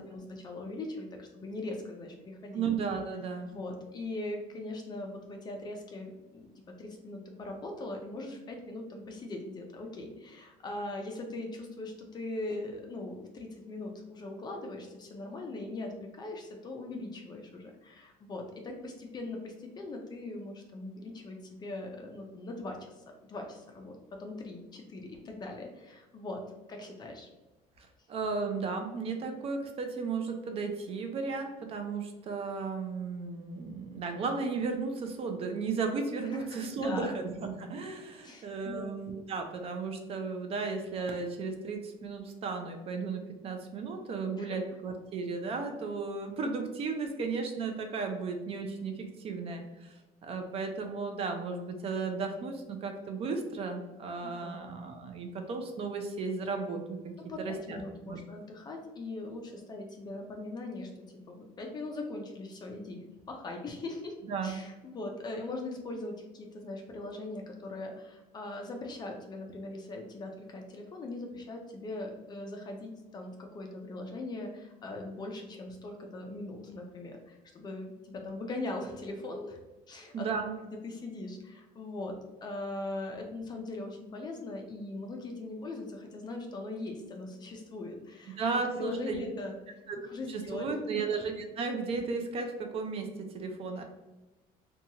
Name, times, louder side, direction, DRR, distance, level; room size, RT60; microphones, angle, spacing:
voice 1, 0.0-2.6 3.4-6.5 6.8-26.4 26.7-27.3 36.2-37.1 38.2-38.9 44.4-44.6 54.2-54.6 57.2-60.9 61.3-63.0 63.3-64.1 64.4-79.6 79.9-80.3 80.8-82.2 82.4-88.4 88.7-89.5 90.1-90.8, left 2 dB, 30° left, 2 dB, 0.4 m, -40 dB
voice 2, 2.5-3.5 27.8-57.0 57.4-57.8 58.1-58.2 64.3-64.6 80.1-80.6 88.4-89.2 89.9-90.0 90.3-93.8, right 4 dB, 40° right, 5 dB, 0.3 m, -34 dB
2.7 x 2.2 x 2.7 m, 1.1 s
cardioid pair, 145°, 15 cm